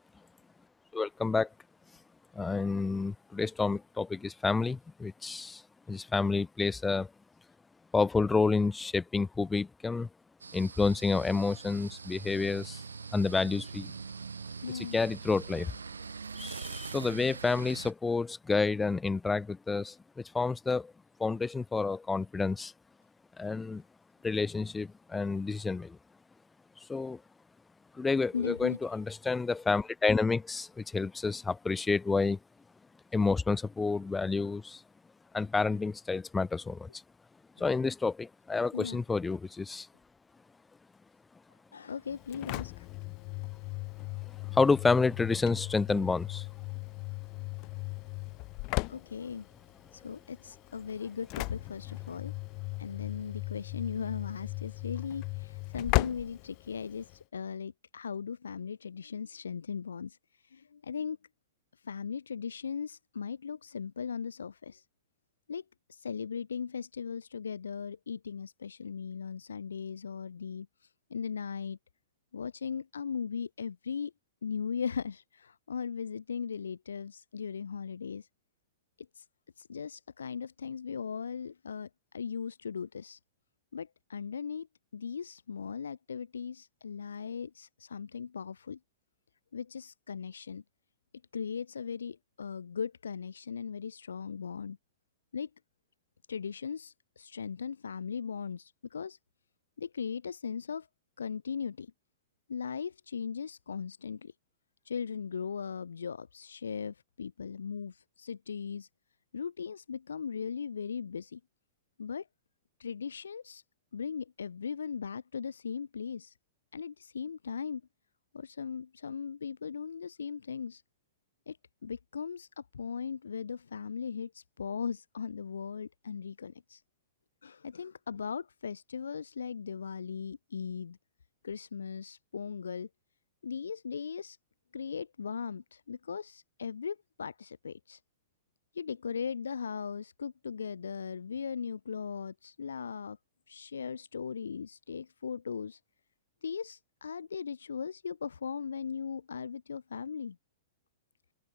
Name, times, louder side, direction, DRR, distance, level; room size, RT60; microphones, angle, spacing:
voice 1, 0.9-1.5 2.4-5.6 5.9-7.1 7.9-10.1 10.5-12.8 13.1-13.9 14.9-15.7 16.4-20.9 21.2-22.7 23.4-23.8 24.2-26.0 26.9-27.2 28.0-32.4 33.1-34.8 35.3-37.0 37.6-39.9 44.5-46.5, left 4 dB, 10° left, 0.4 m, -29 dB
sound 1, 10.4-17.9, right 5 dB, 80° right, 1.1 m, -43 dB
voice 2, 14.6-15.0 28.3-28.8 38.7-39.0 41.7-42.9 48.9-49.5 49.9-52.3 52.8-60.2 60.4-61.2 61.8-64.8 65.5-65.6 65.9-71.8 72.3-74.1 74.4-78.3 79.1-79.2 79.6-83.2 83.7-84.7 84.9-88.8 89.5-90.6 91.3-94.8 95.3-95.5 96.3-99.2 99.8-100.9 101.2-101.9 102.5-104.3 104.8-108.9 109.3-111.4 112.0-112.3 112.8-113.6 113.9-116.3 116.7-117.8 118.3-120.8 121.5-121.6 121.8-126.8 127.4-131.0 131.4-132.9 133.4-134.4 134.7-138.0 138.7-143.2 143.5-145.8 146.4-150.4, left 6 dB, 75° left, 0.5 m, -38 dB
Engine / Slam, 42.1-57.2, left 29 dB, 40° left, 0.9 m, -37 dB
open air
figure-of-eight pair, 105°, 0 cm